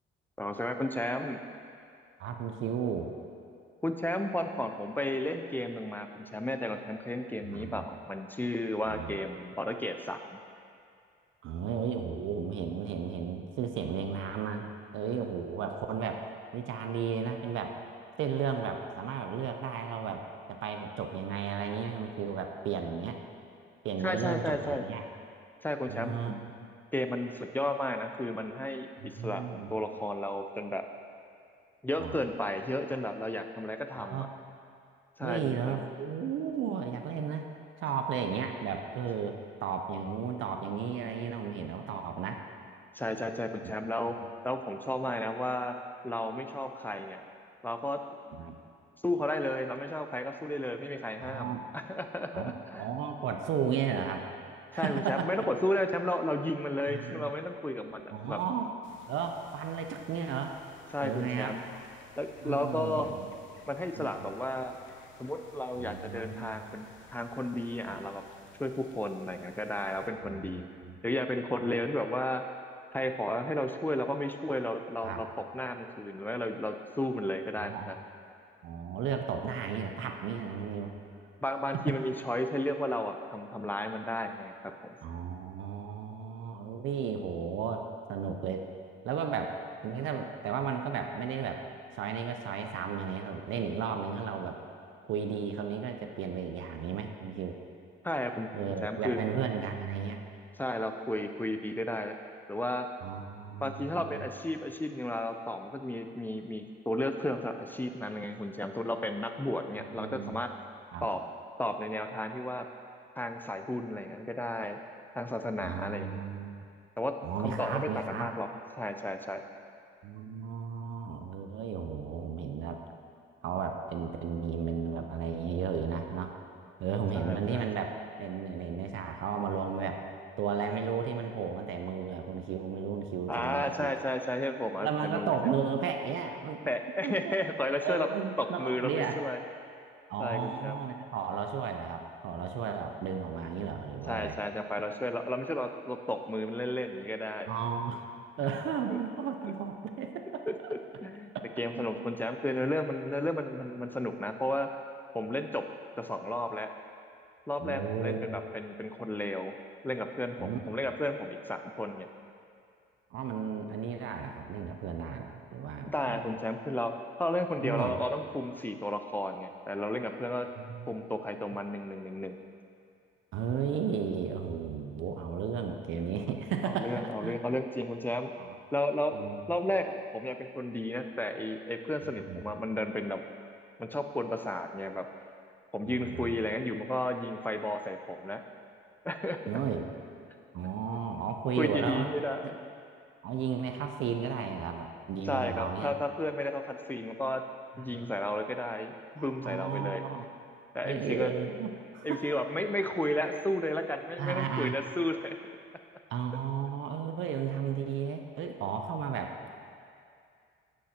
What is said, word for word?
อ๋อใช่ไหมคุณแชมป์ครับคุณคิวคุณแชมป์วันก่อนผมไปเล่นเกมหนึ่งมาคุณแชมป์ไม่แน่ใจคุณแชมป์เคยเล่นเกมนี้เปล่ามันชื่อว่าเกม Baldur's Gate สามเอ้ยเอ้ยโอ้โหผมเห็นเห็นเห็นชื่อเสียงเรียงนามนะเอ้ยโอ้โหแบบคนแบบวิจารณ์ดีนะเป็นแบบเส้นเรื่องแบบสามารถแบบเลือกได้เราแบบจะไปจบยังไงอะไรเงี้ยคุณคิวแบบเปลี่ยนอย่างเงี้ยเปลี่ยนใช่ใช่เนื้อเรื่องจใช่ใช่บอย่างเงี้ยใช่คุณแชมป์อืมเกมมันสุดยอดมากนะคือมันให้อิสระของตัวละครเราจนแบบเยอะเกินไปเยอะจนแบบเราอยากทำอะไรก็เออ ทำอ่ะใช่เฮ้ยแล้วคุณแชมป์โอ้อยากเล่นนะชอบเลยอย่างเงี้ยแบบเออตอบอย่างงู้นตอบอย่างนี้อะไรเงี้ยเราเห็นแล้วตอบนะใช่ใช่ใช่คุณแชมป์แล้วแล้วผมชอบมากนะว่าเราไม่ชอบใครเนี่ยเราก็สู้เขาได้เลยเราไม่ชอบใครก็สู้ได้เลยไม่มีใครอ๋อห้าม อ๋ออ๋อกดสู้เงี้ยเหรอครับ ใช่คุณแชมป์ไม่ต้องกดสู้แล้วแชมป์เราเรายิงมันเลยซึ่งเราไม่ต้องคุยกับมันอะอ๋อแบบเออฟันอะไรจักเนี่ยเหรอใช่หรือไงครับคุณแชมป์แล้วเอแล้วก็อมันให้อิสระแบบว่าสมมติเราอยากจะเดินทางเป็นทางคนดีอ่ะเราแบบช่วยผู้คนอะไรเงี้ยก็ได้เราเป็นคนดีหรืออยากเป็นคนเลวที่แบบว่าใครขอให้เราช่วยเราก็ไม่ช่วยเราเราเราตครับบหน้ามันคืนหรือว่าเราเราสู้มันเลยก็ได้อ๋อนะครับอ๋อเลือกตบหน้าอย่างเงี้ยปัดเนี่ยน้องนิวบางบางทีมันมีช้อยให้เลือกว่าเราอ่ะทำทำร้ายมันได้ไงครับผมอ๋อพี่โหสนุกเลยแล้วก็แบบทีนี้ถ้าแต่ว่ามันก็แบบไม่ได้แบบซอยนี้ก็ซอยซ้ำอย่างเงี้ยเราเล่นอีกรอบนึงถ้าเราแบบคุยดีคราวนี้ก็จะเปลี่ยนไปอีกอย่างนี้ไหมคุณคิว ใช่ครับคุณเออคุณแชมป์คือ อยากเป็นเพื่อนกันอะไรเงี้ยใช่เราคุยคุยดีก็ได้หรือว่าอ๋อบางทีถ้าเราเป็นอาชีพอาชีพหนึ่งเวลาเราตอบมันก็จะมีมีมีตัวเลือกเพิ่มสำหรับอาชีพนั้นยังไงคุณแชมป์สมมติเราเป็นนักบวชเนี่ยเราก็สามารถตอบครับตอบในแนวทางที่ว่าทางสายบุญอะไรอย่างนั้นก็ได้ทางศาสนาอ๋อะไรอย่างเงี้ยอแต่ว่าอ๋อมีคำตอบก็ไม่ต่างครับมีครับกันมากหรอกใช่ใช่ใช่อ๋อเอ้ยโอ้โหผมเห็นแบบเขาแบบเป็นเป็นมีมเป็นแบบอะไรอย่างเงี้ยเยอะอยู่นะเนาะเออผมใช่เห็นมันใช่ที่มันแบบเป็นในในฉากเขาเอามารวมแบบตัวอะไรไม่รู้ที่มันโผล่มาแต่มืออะคุณคิวไม่รู้คุณคิวอ่าจำได้ไหมใช่ใช่ใช่ใช่ผมอ่ะแล้วมันก็ตบมือแพะเนี่ยมันแปะต่อยเราเออช่วยเราตบมันอมือเราอกเนี่ย ไม่ช่วยอ๋อใช่คุณแชมป์ ขอเราช่วยนะครับขอเราช่วยแบบดึงออกมาอย่างนี้เหรอหรือใช่ว่าไงใช่จะไปเราช่วยเราเราไม่ใช่เราเราตบมือมันเล่นๆอย่างนี้ก็ได้อ๋อเออโคตรตลกเลยแต่เกมสนุกคุณแชมป์คือเนื้อเรื่องมันเนื้อเรื่องมันมันมันสนุกนะเพราะว่าผมเล่นจบจะสองรอบแล้วรอบโอ้แรกผมเล่นเป็นแบบเป็นเป็นคนเลวเล่นกับเพื่อนผอืมผมเล่นกับเพื่อนผมอีกสามคนเนี่ยอ๋อมันอันนี้ได้เหรอครับเล่นกับเพื่อนได้เหรอหรือว่าแต่คุณแชมป์คือเราถ้าเราเล่นคนเดียวเราเราต้องคุมสี่ตัวละครไงแต่เราเล่นกับเพื่อนก็คุมตัวใครตัวมันหนึ่งหนึ่งหนึ่งหนึ่งเฮ้ยโอ้โหเอาเรื่องเกมนี้ เอาเรื่องเอาเรื่องเอาเรื่องจริงคุณแชมป์แล้วแล้วอืมรอบแรกผมอยากเป็นคนดีนะแต่ไอไอเพื่อนสนิทผมอะมันเดินเป็นแบบมันชอบกวนประสาทไงแบบผมยืนคุยอะไรเงี้ยอยู่มันก็ยิงไฟบอลใส่ผมนะ เฮ้ยอ๋ออ๋อคุย คุยอยู่แล้วดีๆไม่ได้อ๋อยิงในคัสซีนก็ได้ครับยิงใช่ครับใส่เราเนี่ยถ้าถ้าเพื่อนไม่ได้เข้าคัดซีนมันก็ยิงใส่เราเลยก็ได้ปึ้มอ๋ใส่เราไปเลยอแต่เอเอ้ยเอฟซีก็อเอฟซีแบบไม่ไม่คุยแล้วสู้เลยแล้วกันไม่อ่าไม่ต้องคุยแล้วอ่า สู้เลย อ๋อเออเฮ้ยมันทำดีเฮ้ยเอ้ยอ๋อเข้ามาแบบ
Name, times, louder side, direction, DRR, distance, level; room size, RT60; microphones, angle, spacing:
voice 1, 0.4-1.4 3.8-10.4 24.0-24.8 25.6-26.4 26.9-30.8 31.8-34.3 35.2-35.9 42.9-44.1 44.4-45.8 46.0-47.2 47.6-48.2 49.0-52.9 54.7-58.4 60.9-61.6 62.2-63.1 63.7-64.7 65.2-68.2 68.6-70.7 71.0-72.4 72.9-78.0 81.4-85.0 98.0-98.5 98.8-99.2 100.6-102.2 102.5-102.9 103.6-110.5 111.0-111.2 111.6-112.7 113.2-114.8 115.1-116.3 117.0-118.5 118.8-119.4 127.1-127.7 133.3-135.5 136.7-138.1 138.4-139.4 140.2-140.8 144.1-147.5 150.5-151.3 151.6-154.7 155.1-155.7 156.0-156.7 157.5-159.6 159.8-162.1 165.9-166.9 167.2-170.5 170.9-172.3 176.7-178.3 178.7-179.2 179.5-183.2 183.8-185.1 185.7-188.4 189.0-189.4 191.6-192.6 195.2-197.5 197.8-200.0 200.7-201.3 202.0-205.4, left 1 dB, 10° left, 6 dB, 0.3 m, -33 dB
voice 2, 2.2-3.1 7.5-7.8 8.9-9.1 11.4-16.2 16.5-17.8 18.2-23.2 23.8-25.0 25.9-26.5 29.0-29.7 32.0-32.2 34.0-34.3 35.2-37.5 37.8-42.4 43.6-43.7 48.4-48.6 51.2-51.6 52.3-54.3 54.7-55.3 56.9-57.3 58.1-58.7 59.1-60.6 61.0-61.6 62.4-63.3 64.0-64.3 65.8-66.6 67.9-68.0 70.2-70.9 71.6-71.7 75.0-75.2 77.6-77.9 78.6-80.9 81.7-82.0 85.0-87.8 88.1-88.6 89.0-91.6 91.9-94.6 95.0-97.6 98.5-100.2 103.0-104.3 110.0-110.4 110.9-111.1 115.6-116.6 117.2-118.3 120.0-122.8 123.4-126.3 126.8-130.0 130.4-133.9 134.8-136.6 137.0-137.4 137.8-139.2 140.1-144.4 147.5-148.1 148.4-150.7 151.8-152.1 157.6-158.3 160.4-160.7 163.1-166.2 167.6-168.0 170.6-170.9 173.3-177.4 178.4-178.5 179.1-179.4 182.3-182.4 185.9-186.4 189.5-189.9 190.5-192.1 193.2-195.9 197.9-198.0 199.2-200.3 200.8-202.3 204.2-204.7 206.1-209.3, right 7 dB, 80° right, 5 dB, 0.5 m, -34 dB
sound 1, 58.8-70.1, left 5 dB, 70° left, 0.6 m, -55 dB
7.5 x 6.3 x 2.8 m, 2.4 s
cardioid pair, 90°, 20 cm